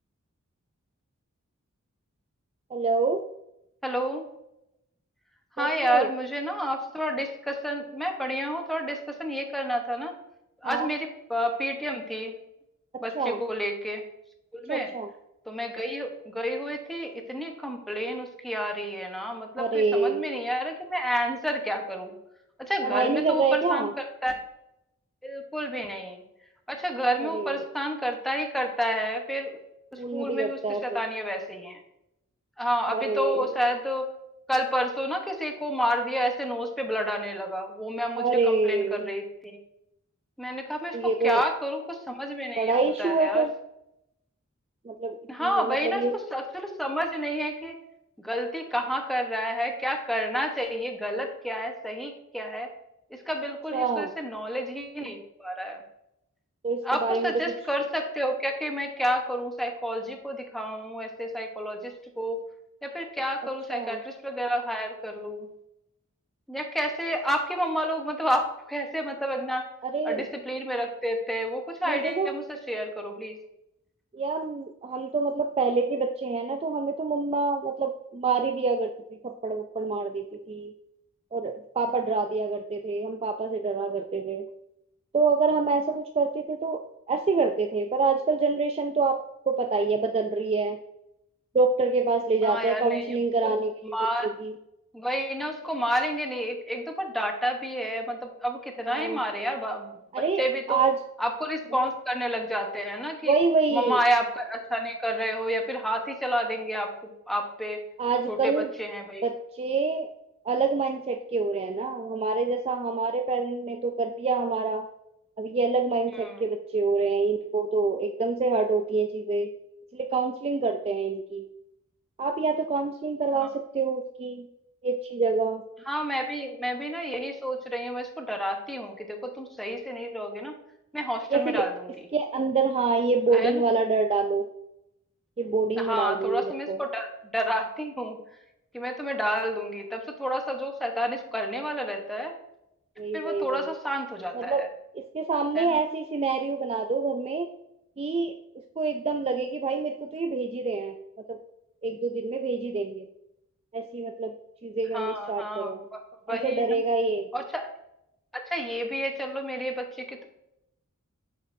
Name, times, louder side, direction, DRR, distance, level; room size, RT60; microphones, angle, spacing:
voice 1, 2.7-3.2 5.6-6.1 10.6-10.9 13.2-13.4 14.7-15.1 19.6-20.3 22.8-23.9 27.2-27.6 30.0-31.0 32.9-33.5 38.2-39.1 40.9-41.4 42.6-43.5 44.9-46.2 53.7-54.1 56.6-57.3 63.7-64.0 69.8-70.3 71.9-72.3 74.1-80.7 81.3-84.5 85.1-86.8 87.1-90.8 91.5-94.0 94.2-94.5 98.9-99.2 100.1-100.4 100.7-101.0 103.3-104.0 108.0-108.7 109.2-110.1 110.5-114.9 115.4-119.5 119.9-121.5 122.2-124.5 124.8-125.6 131.3-131.7 132.1-134.5 135.4-136.4 136.7-136.8 143.0-143.7 144.3-144.7 144.9-147.5 148.0-148.3 148.8-151.4 151.8-153.1 153.7-154.4 154.6-155.8 156.3-157.3, right 4 dB, 30° right, 6 dB, 0.3 m, -26 dB
voice 2, 3.8-4.3 5.6-10.1 10.6-12.3 13.0-14.0 14.5-14.9 15.5-22.1 22.6-24.3 25.2-26.2 26.7-29.6 29.9-31.8 32.6-34.1 34.5-39.6 40.4-41.0 41.2-43.4 45.3-47.8 48.2-52.7 53.1-55.8 56.8-62.4 62.8-65.5 66.5-69.6 70.0-73.4 92.4-93.1 93.4-93.5 93.9-94.3 94.9-100.8 101.2-103.4 103.7-107.8 108.3-109.2 116.1-116.4 123.3-123.5 125.9-130.5 130.9-131.9 133.3-133.6 135.8-138.2 138.7-142.3 143.1-144.7 145.5-145.8 154.9-156.0 156.3-156.8 157.3-157.7 158.3-160.2, equal, ahead, 3 dB, 1.0 m, -30 dB
8.3 x 6.6 x 2.7 m, 0.83 s
head